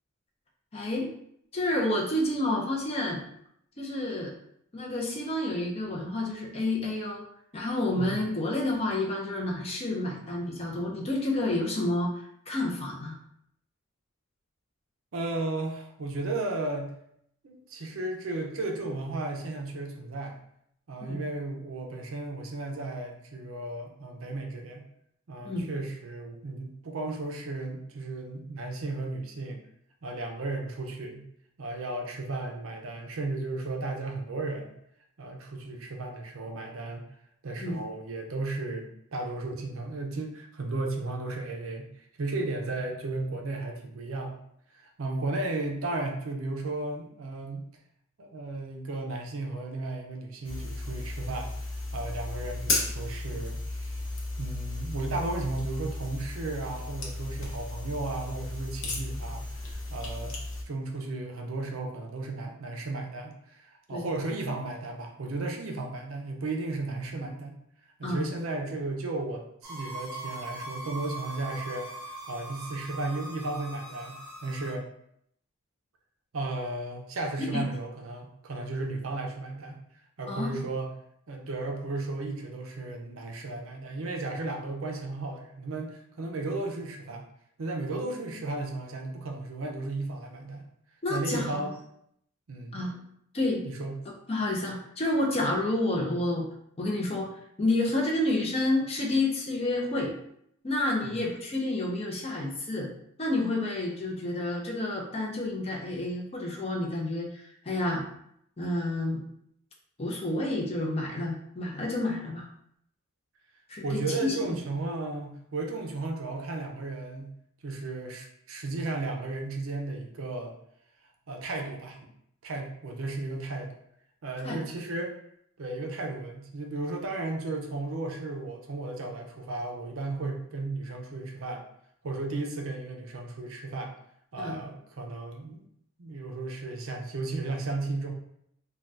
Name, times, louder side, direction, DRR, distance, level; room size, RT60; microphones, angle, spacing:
voice 1, 0.7-1.1 1.5-3.2 3.8-4.3 4.7-7.2 7.5-13.2 21.1-21.2 25.4-25.7 37.6-37.8 63.9-64.1 68.0-68.3 77.4-77.6 80.3-80.6 91.0-91.7 92.7-93.0 93.3-93.6 94.3-96.5 96.8-97.3 97.6-100.1 100.6-102.9 103.2-108.0 108.6-109.2 110.0-112.5 113.7-114.4 124.5-124.6 134.4-134.6, left 1 dB, 30° left, -1 dB, 0.5 m, -29 dB
voice 2, 15.1-16.9 17.4-20.4 20.9-24.8 25.3-29.6 30.0-31.2 31.6-34.7 35.2-37.1 37.4-41.9 42.2-44.4 44.7-47.6 48.2-54.0 54.4-60.4 60.7-67.5 68.0-72.0 72.3-74.9 76.3-79.8 80.2-80.9 81.3-87.3 87.6-90.7 91.1-91.7 92.5-92.9 93.6-94.0 101.0-101.2 113.8-117.3 117.6-120.6 121.3-122.0 122.4-123.7 124.2-125.1 125.6-131.6 132.0-133.9 134.3-135.6 136.0-138.1, right 2 dB, 70° right, 2 dB, 0.5 m, -34 dB
sound 1, 50.4-60.6, left 2 dB, 65° left, 0.7 m, -34 dB
sound 2, 69.6-74.7, right 1 dB, 15° right, 1.2 m, -41 dB
2.6 x 2.2 x 3.3 m, 0.72 s
head